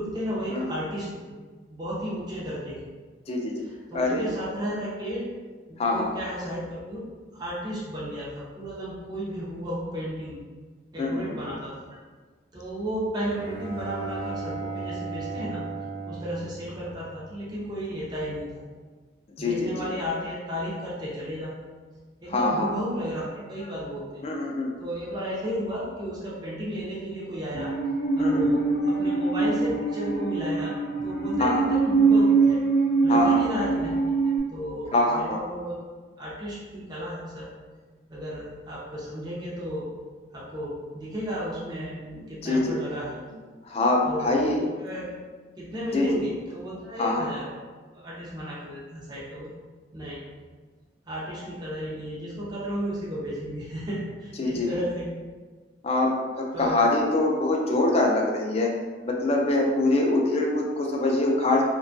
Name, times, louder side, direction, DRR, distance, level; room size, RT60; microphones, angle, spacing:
voice 1, 0.0-1.4 1.7-2.8 3.6-5.3 5.7-7.1 7.3-10.4 10.9-11.9 12.5-15.6 16.1-18.6 19.4-21.5 22.2-24.2 24.8-27.7 28.2-30.7 31.0-32.6 33.0-33.9 34.5-35.8 36.2-37.5 38.1-39.9 40.3-43.2 44.0-45.1 45.6-47.4 48.0-49.5 49.9-50.2 51.1-55.1 56.5-56.8, equal, 20° right, -8 dB, 0.5 m, -33 dB
voice 2, 3.3-3.6 3.9-4.3 5.8-6.1 11.0-11.4 19.4-19.9 22.3-22.7 24.2-24.7 28.2-28.5 31.4-31.6 33.1-33.4 34.9-35.4 42.4-42.7 43.6-44.7 45.9-46.1 47.0-47.3 54.4-54.7 55.8-58.7 59.0-61.7, left 2 dB, 35° left, 0 dB, 0.4 m, -24 dB
Bowed string instrument, 13.2-17.6, right 3 dB, 55° right, 0.9 m, -36 dB
Musical instrument, 27.5-34.4, right 4 dB, 80° left, 0.6 m, -23 dB
2.8 x 2.2 x 2.6 m, 1.4 s
head